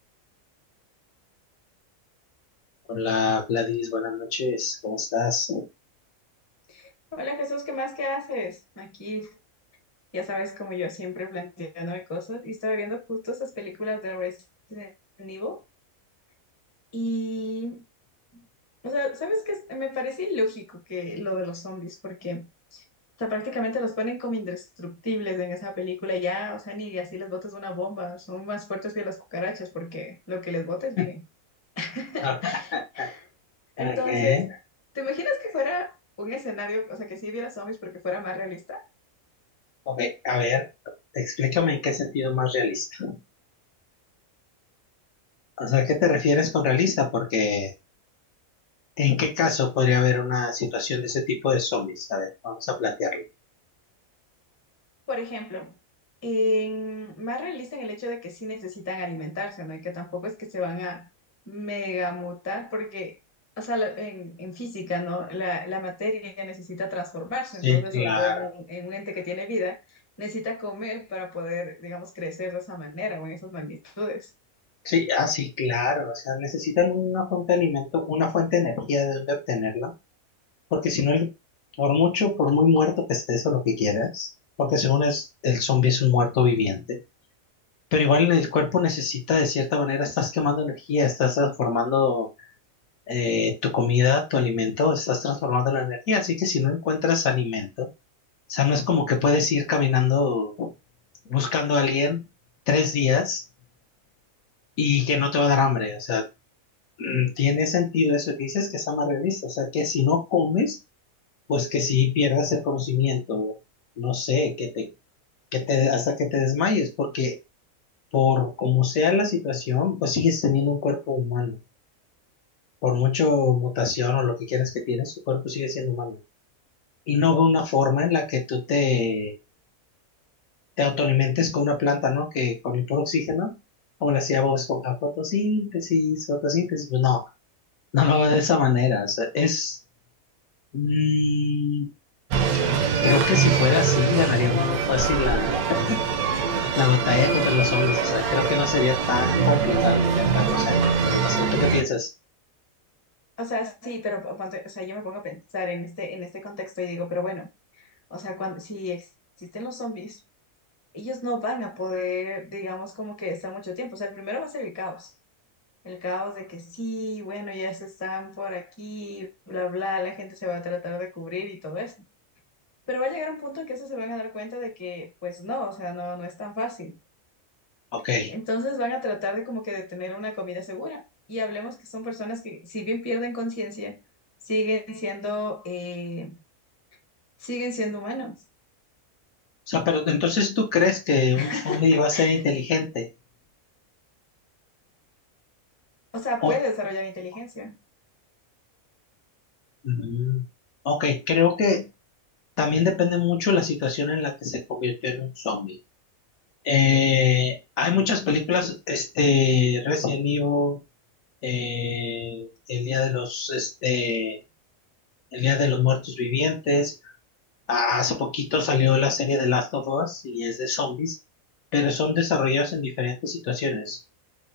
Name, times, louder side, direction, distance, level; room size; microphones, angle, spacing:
voice 1, 2.9-5.6 32.2-33.1 33.8-34.5 39.9-40.7 41.1-43.1 45.6-47.7 49.0-53.2 67.6-68.5 74.8-79.9 80.7-81.3 81.8-84.3 84.6-87.0 87.9-92.3 93.1-97.9 98.5-100.7 101.3-102.3 102.7-103.4 104.8-106.3 107.0-110.8 111.5-113.6 114.0-114.9 115.5-117.4 118.1-121.6 122.8-126.2 127.1-129.4 130.8-133.5 134.0-137.2 137.9-139.8 140.7-141.9 143.0-146.0 146.8-152.1 177.9-178.3 189.7-193.1 196.4-196.6 199.8-200.4 200.8-201.8 202.6-205.8 206.6-210.8 211.4-214.4 215.3-216.9 217.7-221.1 221.7-224.0, left 5 dB, 75° left, 1.3 m, -23 dB
voice 2, 6.7-9.3 10.1-14.4 14.7-14.9 15.2-15.6 16.9-17.8 18.8-22.5 22.7-22.8 23.2-31.2 31.8-33.2 33.8-34.6 34.9-38.8 55.1-55.7 56.2-61.1 61.5-63.2 63.6-69.8 70.2-74.3 153.4-157.5 157.8-159.1 159.4-160.2 160.9-165.1 165.8-171.9 172.9-176.9 178.3-181.0 181.3-184.0 184.4-186.4 187.4-188.4 191.3-192.3 196.1-197.7, left 2 dB, 20° left, 0.5 m, -31 dB
sound 1, 142.3-151.8, right 6 dB, 85° right, 1.1 m, -23 dB
5.1 x 2.1 x 2.5 m
omnidirectional pair, 1.5 m